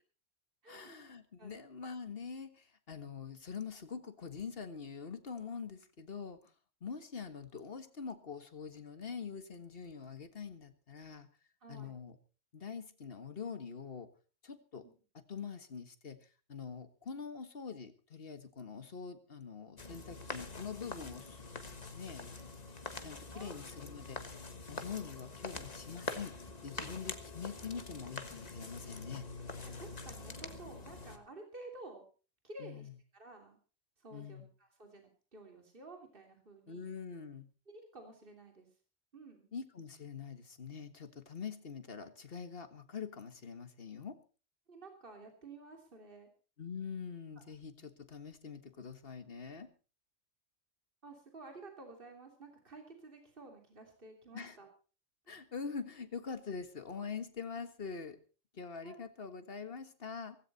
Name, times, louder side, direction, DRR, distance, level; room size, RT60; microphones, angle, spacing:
voice 1, 0.7-6.5 6.8-11.3 11.7-12.2 12.5-14.1 14.4-14.9 15.1-21.4 21.9-22.3 23.0-24.4 24.7-26.3 26.6-29.3 32.6-32.9 34.1-34.5 36.7-37.5 39.5-44.2 46.6-49.7 54.3-54.6 55.3-58.2 58.5-60.4, left 6 dB, 50° left, 10 dB, 1.8 m, -44 dB
voice 2, 11.6-12.0 14.8-14.9 23.3-23.7 26.8-26.9 29.6-32.0 32.4-33.6 34.0-36.9 37.7-38.7 39.1-39.5 44.7-46.3 51.0-54.7 58.8-59.0, right 2 dB, 45° right, 3 dB, 3.4 m, -52 dB
sound 1, 19.8-31.2, left 3 dB, 35° left, 1.5 m, -45 dB
17.0 x 16.0 x 4.2 m, 0.36 s
omnidirectional pair, 1.3 m